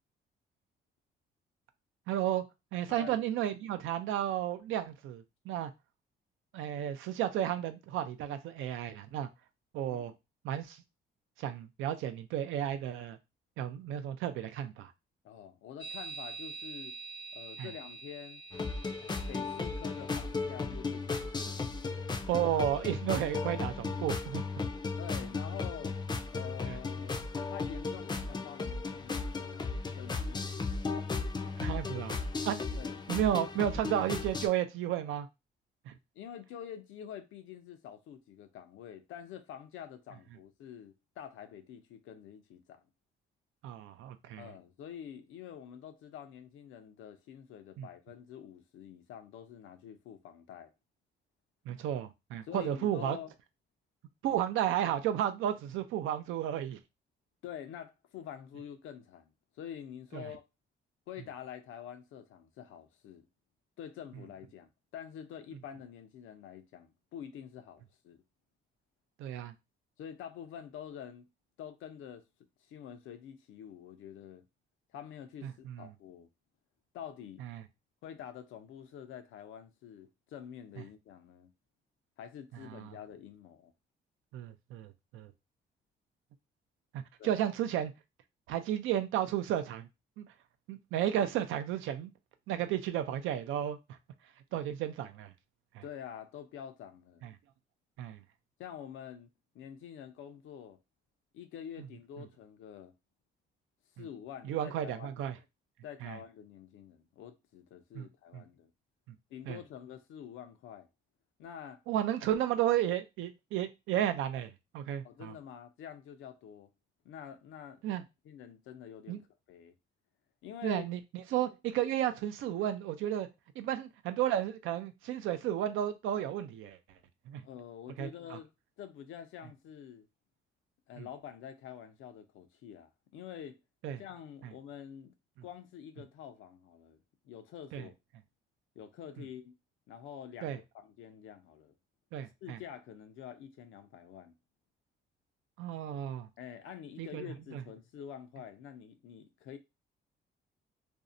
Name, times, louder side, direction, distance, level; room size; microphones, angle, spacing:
voice 1, 2.1-2.4 2.7-5.7 6.5-9.3 9.7-10.1 10.4-10.8 11.4-13.2 13.6-14.9 17.6-17.7 22.3-24.4 26.7-26.8 31.6-32.2 32.5-32.8 33.1-35.3 35.9-36.0 43.6-44.5 47.8-47.9 51.7-53.2 54.2-56.8 60.1-60.2 69.2-69.5 75.4-75.9 77.4-77.6 82.7-82.9 84.3-85.3 86.9-87.9 88.5-89.9 90.2-90.3 90.7-92.1 92.5-93.8 94.5-95.3 95.7-95.8 97.2-97.3 98.0-98.2 104.4-105.4 106.0-106.2 107.9-108.1 108.3-108.4 109.1-109.2 109.5-109.6 111.9-115.3 117.8-118.0 119.1-119.2 120.6-121.0 121.3-123.3 123.6-126.8 127.3-127.4 128.0-128.4 131.0-131.1 133.8-134.0 134.4-134.5 137.7-137.9 140.4-140.6 142.1-142.6 145.6-146.3 147.0-147.6, right 11 dB, 85° right, 0.4 m, -33 dB
voice 2, 2.9-3.2 9.9-10.1 15.2-17.0 17.3-18.4 19.0-21.7 25.0-26.0 26.3-27.2 27.5-30.5 32.8-33.1 36.1-42.8 44.4-50.7 52.5-53.3 57.4-60.4 61.1-63.3 63.8-68.2 70.0-71.3 71.6-72.3 72.6-74.5 74.9-76.3 76.9-77.4 78.0-81.5 82.2-83.7 87.2-87.4 95.8-97.3 98.6-100.8 101.3-102.9 104.0-105.3 105.8-108.7 109.3-110.9 111.4-111.8 115.0-116.7 117.0-117.8 118.2-119.2 119.5-119.7 120.4-120.8 127.4-128.5 128.8-130.1 130.9-133.6 134.0-135.1 135.4-137.9 138.8-139.6 139.9-141.8 142.4-144.3 146.4-149.6, left 9 dB, 80° left, 0.5 m, -47 dB
Single Triangle Hits soft medium loud, 15.8-20.5, right 4 dB, 25° right, 0.6 m, -46 dB
sound 1, 18.5-34.5, left 4 dB, 20° left, 0.4 m, -36 dB
2.6 x 2.0 x 2.5 m
cardioid pair, 90°, 20 cm